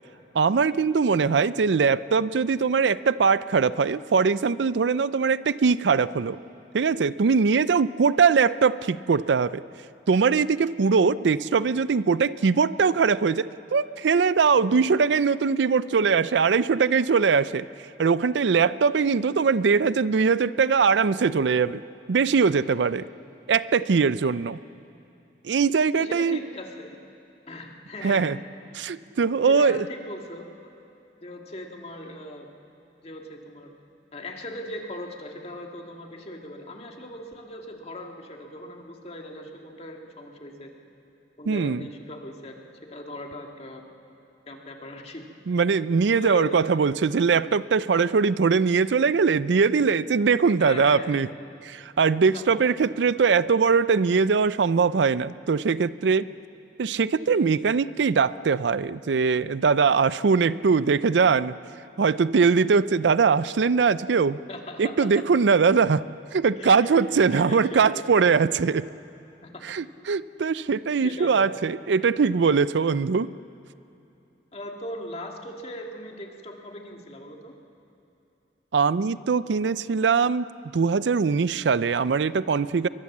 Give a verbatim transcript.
আমার কিন্তু মনে হয় যে ল্যাপটপ যদি তোমার একটা পার্ট খারাপ হয়, ফর এক্সাম্পল ধরে নাও তোমার একটা কি খারাপ হলো, ঠিক আছে, তুমি নিয়ে যাও গোটা ল্যাপটপ ঠিক করতে হবে। তোমার এইদিকে পুরো ডেস্কটপে যদি গোটা কিবোর্ডটাও খারাপ হয়ে যায়, তুমি ফেলে দাও, দুইশো টাকায় নতুন কিবোর্ড চলে আসে, আড়াইশো টাকায় চলে আসে। আর ওখানটায় ল্যাপটপে কিন্তু তোমার দেড় হাজার দুই হাজার টাকা আরামসে চলে যাবে, বেশিও যেতে পারে একটা কি এর জন্য। এই সেটা জায়গাটাই। ঠিক আছে। হ্যাঁ, হ্যাঁ। তো ও এটা ঠিক বলছো যে হচ্ছে তোমার আহ, যে হচ্ছে তোমার আহ, একসাথে যে খরচটা সেটা হয়তো তোমার বেশি হইতে পারে। আমি আসলে বলছিলাম যে হচ্ছে ধরার বিষয়টা, যখন আমি বুঝতে পারি না যে আসলে কোনটা একটু সমস্যা হয়েছে, কোন হুম, জায়গাতে ইস্যুটা হয়েছে আর কি, সেটা ধরাটা একটা একটা ব্যাপার আর কি। মানে নিয়ে যাওয়ার কথা বলছো যে ল্যাপটপটা সরাসরি ধরে নিয়ে চলে গেলে দিয়ে দিলে যে দেখুন হ্যাঁ দাদা হ্যাঁ আপনি। আর হ্যাঁ ডেস্কটপের ক্ষেত্রে তো এত বড়টা নিয়ে যাওয়া সম্ভব হয় না, তো সেক্ষেত্রে সেক্ষেত্রে মেকানিককেই ডাকতে হয় যে দাদা আসুন একটু দেখে যান। হয়তো তেল দিতে হচ্ছে, দাদা আসলেন না আজকেও, একটু দেখুন না দাদা, কাজ হচ্ছে না, আমার কাজ পড়ে আছে। তো সেটা ইস্যু সেটাই আর আছে, কি। এটা ঠিক বলেছো বন্ধু। আহ, তো লাস্ট হচ্ছে তুমি ডেস্কটপ কবে কিনছিলা বলো তো? আমি তো কিনেছিলাম দু হাজার উনিশ সালে, আমার এটা কনফিগার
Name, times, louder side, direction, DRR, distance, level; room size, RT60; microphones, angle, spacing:
voice 1, 0.3-6.4 6.7-9.6 10.1-17.7 18.0-21.8 22.1-23.1 23.5-24.6 25.4-26.4 28.0-28.4 28.8-29.8 41.5-41.8 45.5-51.3 51.6-56.3 56.8-61.5 62.0-64.4 64.8-66.0 66.3-68.9 69.6-73.3 78.7-80.4 80.7-82.9, right 5 dB, 90° right, 17 dB, 0.5 m, -21 dB
voice 2, 25.9-27.0 27.5-28.4 28.7-28.9 29.4-30.5 31.2-32.5 33.0-33.7 34.1-40.7 41.4-42.6 42.9-43.8 44.5-45.2 46.1-46.6 47.9-48.0 50.6-51.2 52.3-52.6 64.5-65.3 66.6-66.9 67.3-68.0 69.4-69.6 71.0-71.6 74.5-77.5, left 1 dB, 35° left, 2 dB, 2.1 m, -39 dB
24.5 x 22.5 x 7.3 m, 2.9 s
head